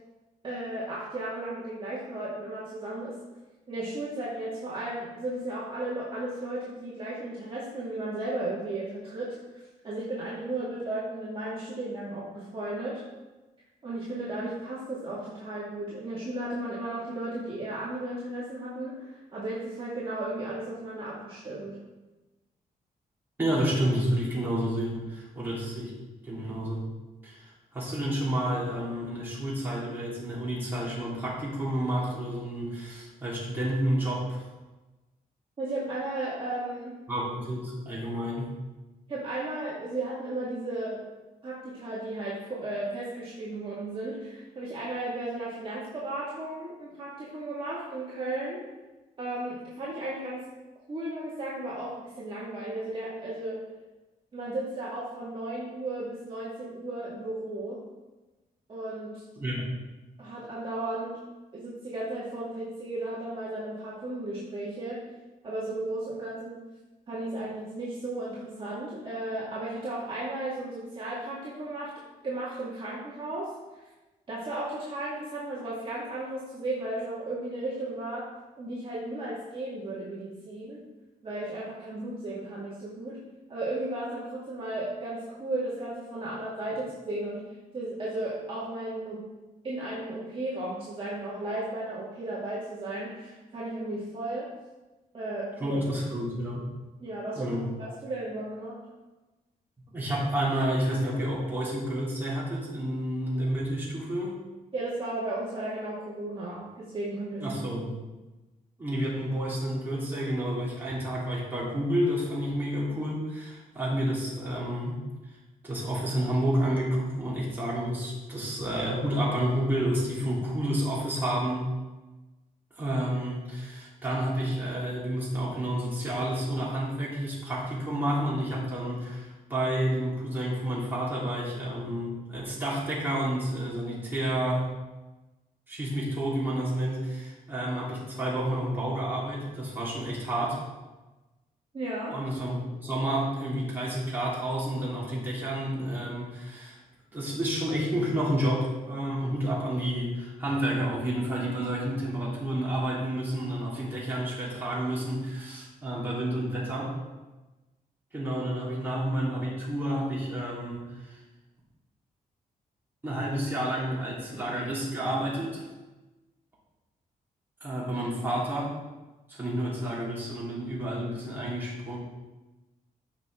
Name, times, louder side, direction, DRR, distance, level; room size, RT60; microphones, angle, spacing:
voice 1, 0.4-3.1 3.7-13.0 13.8-21.8 35.6-37.0 39.1-41.0 41.4-48.6 49.2-50.4 50.9-53.7 54.3-57.9 58.7-59.2 60.2-61.2 61.5-65.1 65.4-66.6 67.1-71.9 72.2-73.5 74.3-78.3 78.6-80.8 81.2-83.2 83.5-87.4 87.7-89.2 89.6-94.5 95.1-95.8 97.0-98.8 104.7-107.6 141.7-142.2, right 2 dB, 35° right, -8 dB, 1.9 m, -35 dB
voice 2, 23.4-25.9 26.2-26.8 27.2-34.4 37.1-38.5 59.4-59.6 95.6-96.7 97.3-97.7 99.9-104.4 107.4-107.9 108.8-115.0 115.6-121.7 122.7-134.7 135.7-140.6 142.1-146.8 147.1-156.9 158.1-161.2 163.0-165.6 167.6-168.7 169.3-172.0, right 1 dB, 15° right, -7 dB, 3.2 m, -30 dB
14.5 x 5.8 x 3.6 m, 1.1 s
wide cardioid pair, 175°, 15 cm